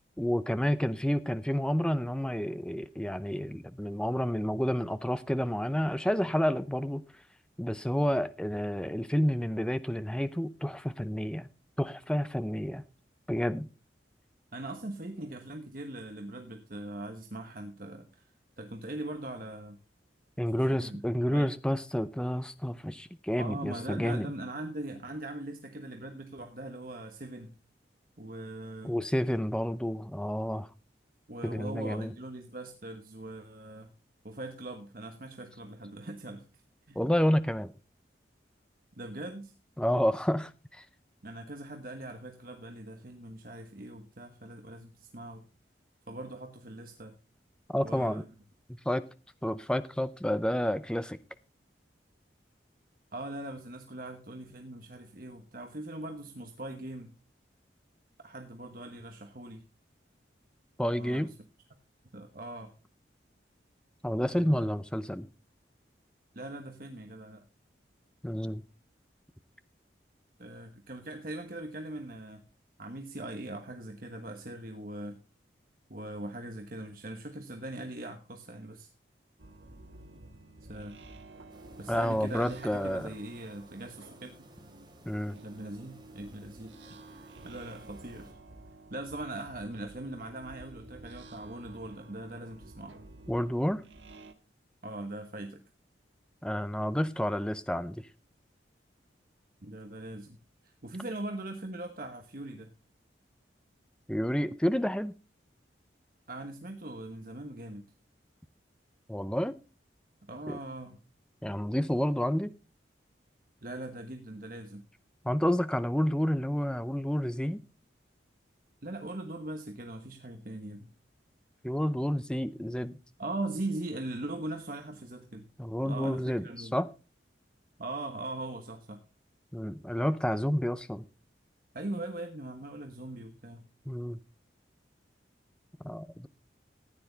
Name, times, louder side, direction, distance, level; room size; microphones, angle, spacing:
voice 1, 0.2-7.0 7.6-11.5 11.8-12.8 13.3-13.7 20.4-24.3 28.8-30.7 31.4-32.1 37.0-37.7 39.8-40.9 47.7-48.2 48.7-49.0 49.4-51.2 60.8-61.3 64.0-65.3 68.2-68.6 81.9-83.1 85.1-85.4 93.3-93.8 96.4-98.1 104.1-105.1 109.1-109.5 110.5-110.6 111.4-112.5 115.2-117.6 121.6-122.9 125.6-126.9 129.5-131.0 133.9-134.2 135.8-136.3, equal, 5° left, 0.6 m, -30 dB
voice 2, 14.5-18.3 18.6-19.8 20.6-21.0 21.3-21.5 23.4-27.5 28.2-28.9 31.3-33.9 34.2-36.5 36.9-37.0 39.0-39.5 41.2-45.4 46.1-47.1 47.8-48.3 53.1-57.2 58.2-59.6 61.0-61.3 62.1-62.7 64.3-64.7 66.3-67.4 70.4-72.4 72.8-75.2 75.9-78.9 80.7-81.0 81.8-84.5 85.3-86.7 87.1-88.4 88.9-93.0 94.8-95.6 99.6-100.4 100.6-102.7 106.3-107.9 110.3-111.0 113.6-114.8 118.8-120.9 123.2-125.5 125.8-126.8 127.8-129.0 131.7-133.7, right 2 dB, 50° right, 1.2 m, -41 dB
sound 1, 79.4-94.3, right 2 dB, 90° right, 1.7 m, -52 dB
sound 2, 81.5-88.3, equal, 25° right, 3.0 m, -56 dB
14.5 x 9.5 x 4.0 m
head